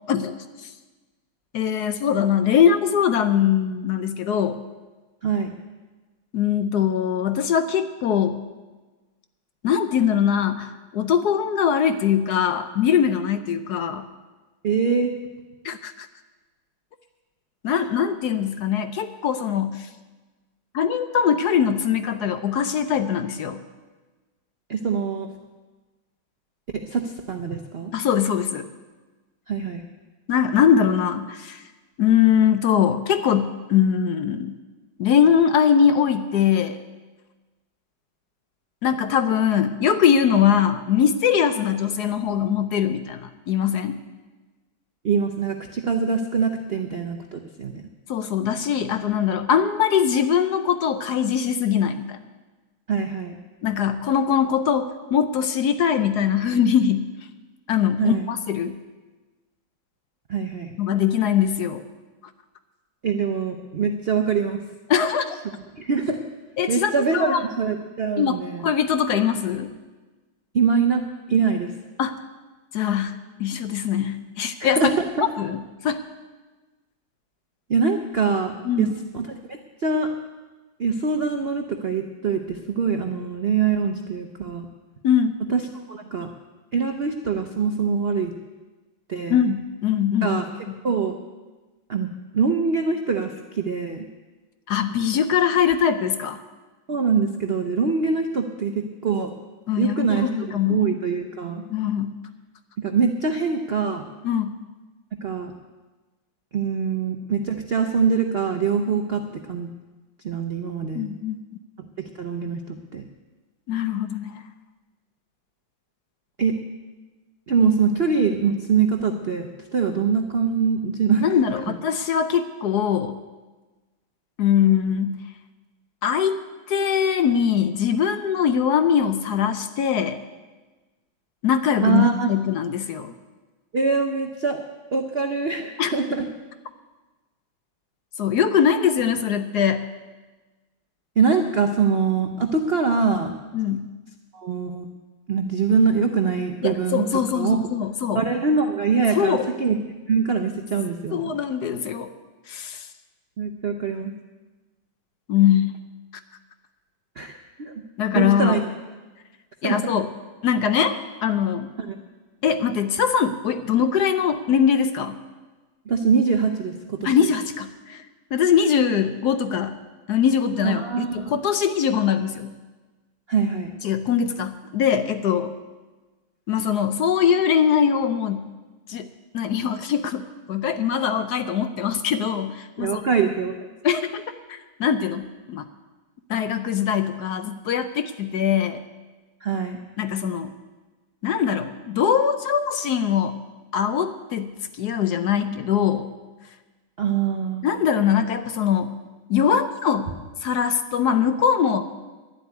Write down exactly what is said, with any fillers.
えー、そうだな、恋愛相談なんですけど、はい。うーんと、私は結構、なんて言うんだろうな、男運が悪いというか、見る目がないというか、ええなん、なんて言うんですかね、結構その、他人との距離の詰め方がおかしいタイプなんですよ。え、その、え、サチさんがですか？はあ、そうです、そうです。いはい。な、なんだろうな。うーんと、結構、うーん、恋愛において、なんか多分、よく言うのは、ミステリアスな女性の方がモテるみたいな、言いません？言います。なんか口数が少なくてみたいなことですよね。そうそう。だし、あとなんだろう、あんまり自分のことを開示しすぎないみたいな。はいはい。なんか、この子のことをもっと知りたいみたいな風にあの、思わはい。せるはいはい。のができないんですよ。え、でも、めっちゃわかります。え、めっちゃベラベラ喋っちゃう今、んで、恋人とかいます？今いな、いないです。あ、じゃあ、一緒ですね。いや、探してますさ、いや、なんか、いや、うん。す私めっちゃ、いや、相談乗るとか言っといて、すごい、あの、恋愛音痴というか、うん。私のもなんか、選ぶ人がそもそも悪いっうん。て、うん。うん。が結構、あの、ロン毛の人が好きで、あ、美女から入るタイプですか？そうなんですけど、で、ロン毛の人って結構、うん、良くないやめた方がい人もいかも。多いというか、うん。なんかめっちゃ変か、うん。なんか、うーん、めちゃくちゃ遊んでるか、両方かって感じなんで、今までうんうん。会ってきたロン毛の人って。なるほどね。え、でもその距離の詰め方って、例えばどんな感じなんなんだろう、ですか？私は結構、うーん、相手に自分の弱みを晒して仲良くなるタイプあなんですよ。ー、えー、めっちゃわかる。そう、良くないんですよね、それって。え、なんかその、後から、うん。その、なんて自分の良くない部いや、そう分とかそうそうそうそをうバレるそのが嫌う。やから先に自分から見せちゃうんですよ。そうなんですよ。めっちゃわかります。うん。だかどうしたらいい？ら、いや、そう、なんかね、あの、はい。え、待って、千田さん、おい、どのくらいの年齢ですか？私にじゅうはちです、今あ、年。にじゅうはちか。私にじゅうごとか、あにじゅうごってないわ。えっと、今あ年にじゅうごになるんですよ。あ、はいはい。違う、今月か。で、えっと、まあ、その、そういう恋愛をもう、じゅ、何、結構、若い、まだ若いと思ってますけど、いや、まあ、その、若いですよ。なんていうの、まあ、大学時代とかずっとやってきてて、はい。なんかその、なんだろう、同情心を煽って付き合うじゃないけど、ああ、なんだろうな、なんかやっぱその、弱みを晒すと、まあ、向こうも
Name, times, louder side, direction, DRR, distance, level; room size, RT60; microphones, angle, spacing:
voice 1, 1.5-4.6 6.3-8.4 9.6-14.1 15.6-16.1 17.6-19.9 20.7-23.6 27.9-28.7 30.3-31.6 32.0-34.6 35.0-36.8 38.8-44.0 48.1-52.2 53.6-57.1 57.7-58.8 60.8-61.8 64.9-65.3 66.6-67.4 68.2-69.7 72.0-72.1 72.7-74.9 75.4-76.0 78.6-78.9 85.0-85.4 89.3-90.4 90.7-90.8 94.7-96.4 99.7-100.8 101.7-102.1 104.2-104.5 110.9-111.4 113.7-114.4 121.2-123.2 124.4-125.2 126.0-126.3 126.7-130.2 131.4-133.1 135.8-135.9 138.2-139.9 143.5-143.9 146.6-148.2 149.1-149.4 151.1-152.1 152.5-152.9 155.3-155.8 158.0-158.6 159.6-160.1 160.4-161.7 162.4-165.2 167.0-168.0 168.3-169.8 170.1-172.5 173.8-175.5 176.5-178.5 178.9-179.1 179.3-183.0 183.8-184.2 184.5-185.6 186.3-188.8 190.0-190.5 191.2-193.4 193.7-196.1 197.6-198.9 199.3-200.1 200.4-201.8, left 8 dB, 65° left, 10 dB, 1.1 m, -22 dB
voice 2, 14.6-15.1 24.7-25.3 26.7-27.9 29.5-29.8 45.0-47.8 52.9-53.4 58.0-58.3 60.3-60.7 63.0-64.6 65.7-66.2 66.7-68.6 70.5-71.0 71.3-71.7 74.6-75.3 77.7-80.1 80.8-84.7 85.5-85.6 85.9-86.3 86.7-88.4 89.1-89.4 90.2-90.5 90.8-91.2 91.9-92.1 92.3-94.1 96.9-99.3 99.8-100.3 100.7-101.6 102.8-104.1 105.2-105.5 106.5-109.7 110.2-111.1 112.0-113.0 116.4-116.6 117.5-121.3 131.8-132.3 133.7-134.6 134.9-136.3 141.2-143.3 144.3-144.9 145.3-147.1 147.3-147.6 148.1-149.8 150.1-151.3 153.4-154.1 157.2-157.3 157.6-157.7 158.1-158.7 159.6-159.9 161.8-161.9 165.9-167.3 170.6-171.3 173.3-173.7 182.8-183.5 189.4-189.8 197.0-197.6, right 5 dB, 60° right, 4 dB, 0.6 m, -23 dB
11.5 x 7.9 x 9.5 m, 1.2 s
omnidirectional pair, 2.1 m